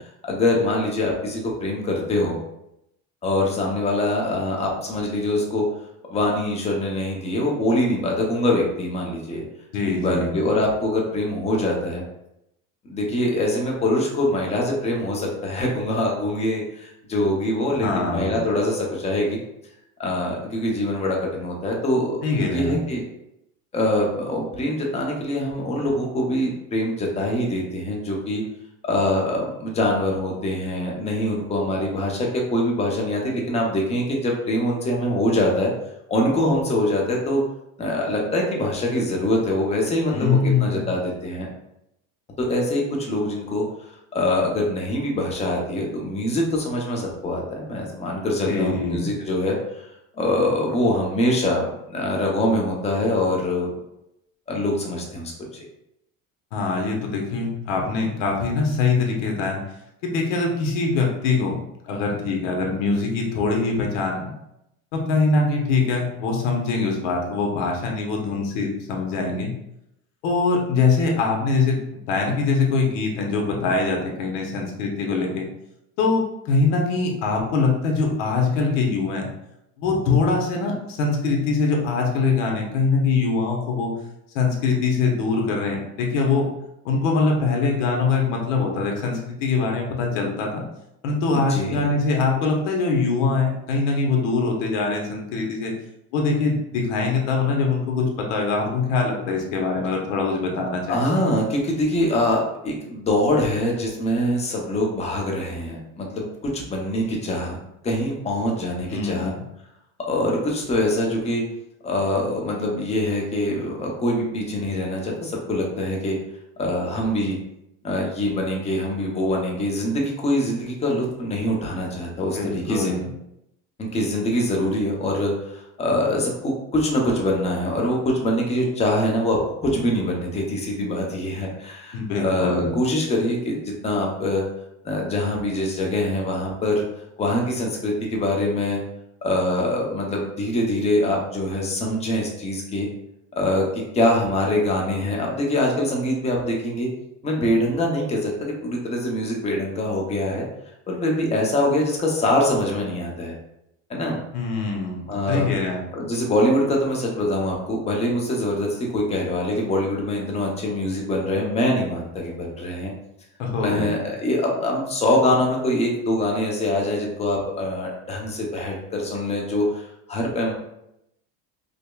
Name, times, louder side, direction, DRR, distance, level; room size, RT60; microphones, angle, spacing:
voice 1, 0.3-2.4 3.2-5.6 6.1-9.4 9.9-12.0 12.8-19.4 20.0-23.0 23.7-28.4 28.9-35.7 36.1-37.4 37.8-41.5 42.4-43.6 44.1-49.8 50.2-53.7 54.5-55.7 91.3-91.8 100.9-107.6 107.8-109.3 110.1-111.4 111.8-116.2 116.6-117.4 117.8-122.9 123.8-134.4 134.8-136.8 137.2-138.8 139.2-142.9 143.4-146.9 147.2-150.4 150.9-153.4 153.9-154.2 155.1-155.5 155.9-162.9 163.6-170.5, left 1 dB, 20° left, -1 dB, 0.7 m, -24 dB
voice 2, 9.7-10.3 17.8-18.3 22.2-22.8 40.1-40.9 48.5-49.1 56.5-59.6 60.0-61.5 61.8-64.3 64.9-69.5 70.2-75.5 76.0-79.3 79.8-83.9 84.3-86.4 86.8-90.6 91.0-95.7 96.1-101.0 108.9-109.4 122.3-123.1 131.9-132.7 154.3-155.9 163.4-163.9, left 4 dB, 85° left, 0 dB, 1.0 m, -23 dB
5.0 x 2.1 x 2.3 m, 0.82 s
cardioid pair, 140°, 36 cm